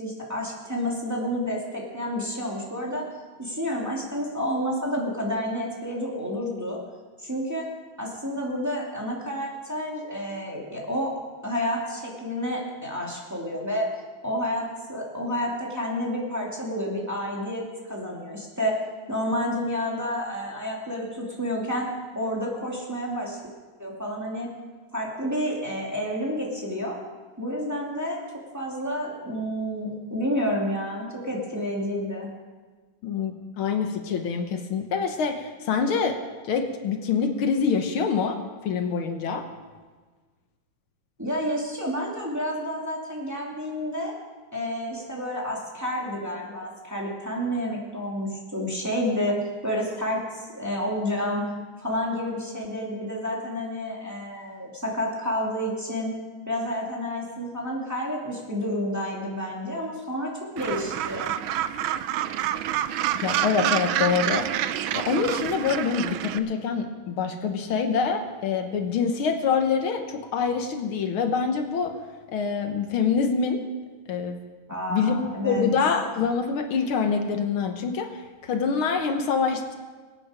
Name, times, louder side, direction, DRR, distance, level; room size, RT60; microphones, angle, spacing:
voice 1, 0.0-3.1 3.4-6.8 7.2-7.7 8.0-11.1 11.4-13.9 14.2-18.8 19.1-21.9 22.1-23.4 23.8-24.5 24.9-27.0 27.4-28.2 28.5-32.3 41.2-44.1 44.5-49.4 49.6-51.4 51.8-56.1 56.5-61.4 74.7-75.7, equal, 10° right, -3 dB, 2.5 m, -30 dB
voice 2, 33.0-36.2 36.5-39.4 63.2-64.5 64.9-71.9 72.3-73.6 74.1-74.4 74.9-79.7, left 5 dB, 80° left, 5 dB, 2.0 m, -25 dB
Gull seagull, 60.6-66.4, right 11 dB, 75° right, 1.4 m, -28 dB
23.0 x 8.9 x 5.0 m, 1.4 s
omnidirectional pair, 2.3 m